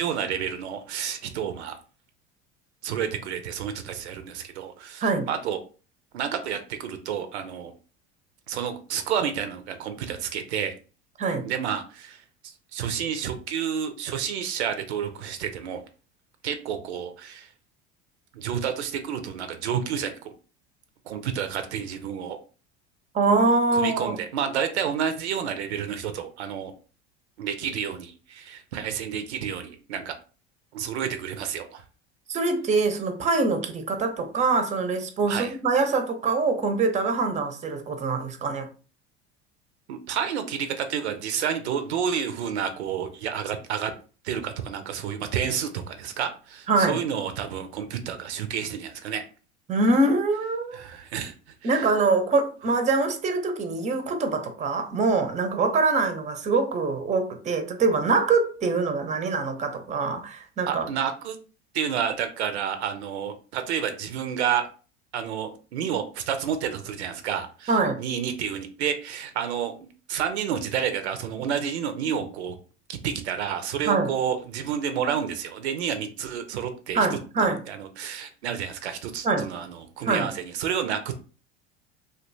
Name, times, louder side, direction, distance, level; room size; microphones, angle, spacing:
voice 1, 0.0-1.8 2.8-5.6 6.1-7.7 8.5-10.7 11.4-15.8 16.4-17.5 18.3-20.3 21.1-22.4 23.7-26.7 27.4-30.2 30.7-31.8 35.3-35.5 39.9-43.9 44.2-49.2 50.7-51.3 51.6-51.8 60.7-61.4 61.7-64.7 65.1-72.6 72.9-77.1 77.4-81.2, right 8 dB, 75° right, 0.5 m, -30 dB
voice 2, 23.1-24.1 32.3-38.7 46.7-47.0 49.7-50.8 51.6-60.8 67.7-68.0 73.9-74.1 76.9-77.6 79.2-79.5 80.1-80.3, right 3 dB, 20° right, 0.5 m, -24 dB
2.6 x 2.2 x 2.6 m
hypercardioid pair, 70°, 33 cm